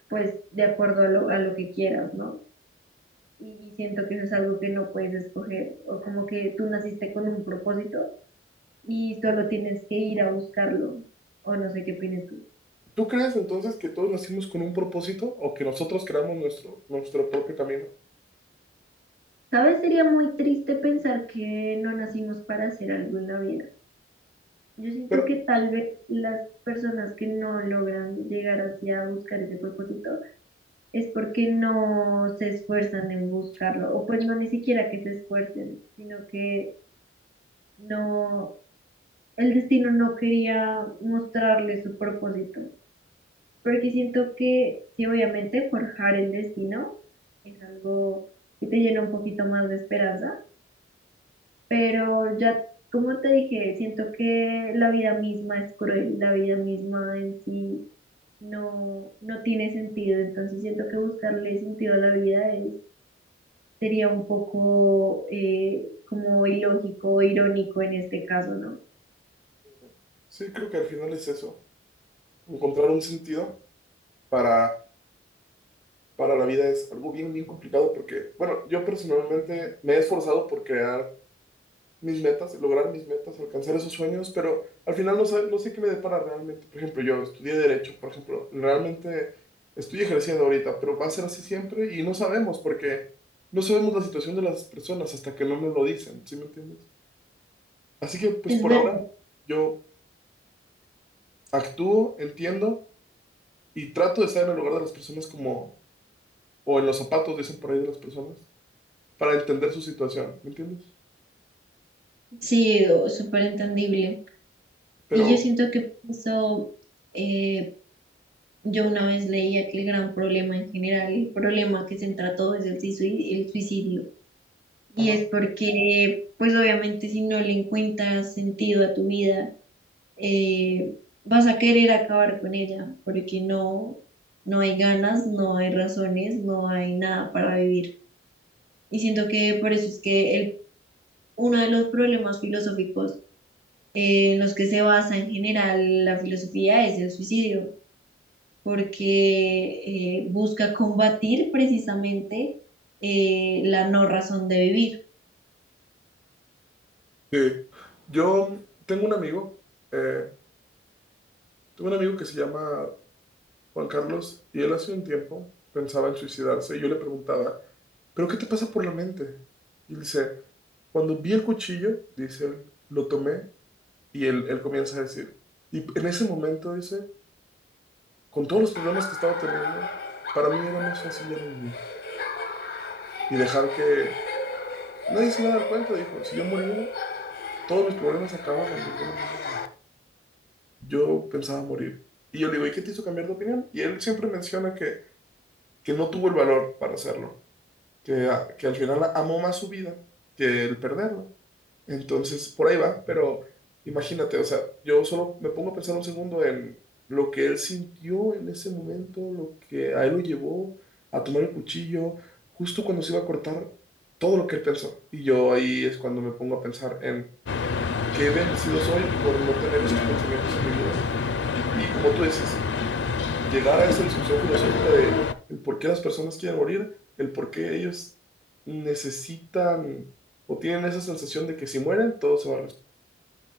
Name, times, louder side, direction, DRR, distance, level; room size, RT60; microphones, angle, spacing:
voice 1, 0.1-2.4 3.4-8.1 8.9-11.0 11.4-12.4 19.5-23.6 24.8-25.8 26.1-26.4 26.7-30.2 30.9-36.7 37.8-38.5 39.4-42.7 43.6-46.9 47.4-48.2 48.6-50.3 51.7-52.6 52.9-57.8 58.4-62.7 63.8-68.8 98.5-98.8 112.4-114.2 115.1-116.6 117.1-117.6 118.6-124.0 124.9-129.5 130.2-130.9 131.2-133.9 134.5-137.9 138.9-140.5 141.4-143.1 143.9-147.7 148.6-152.5 153.0-154.9, right 2 dB, 60° right, 2 dB, 2.5 m, -24 dB
voice 2, 13.0-17.9 25.1-25.2 70.4-71.5 72.5-73.5 74.3-74.7 76.2-81.1 82.0-84.6 84.9-89.3 89.8-93.0 93.5-96.8 98.0-98.9 99.5-99.7 101.5-102.8 103.8-105.7 106.7-108.4 109.2-110.8 115.1-115.4 125.0-125.2 157.3-158.6 158.9-159.5 159.9-160.3 161.8-162.9 163.8-165.5 165.7-167.5 168.2-169.3 169.9-170.3 170.9-172.6 172.9-173.5 174.1-175.3 175.7-177.0 178.3-179.9 180.3-181.8 183.3-184.1 185.1-186.9 187.7-189.6 190.8-191.9 192.3-194.9 195.8-197.3 198.1-200.0 200.4-201.3 201.9-203.4 203.9-206.7 207.1-210.7 211.1-212.2 212.6-213.7 214.2-217.2 218.1-221.0 221.7-222.6 223.4-225.1 225.5-226.9 227.2-228.1 228.7-230.0 230.5-232.7, equal, 5° right, 1 dB, 0.7 m, -26 dB
Laughter, 178.7-189.7, left 3 dB, 55° left, 0.8 m, -32 dB
sound 1, 217.5-225.3, left 5 dB, 85° left, 0.5 m, -26 dB
12.5 x 6.0 x 2.3 m, 0.37 s
head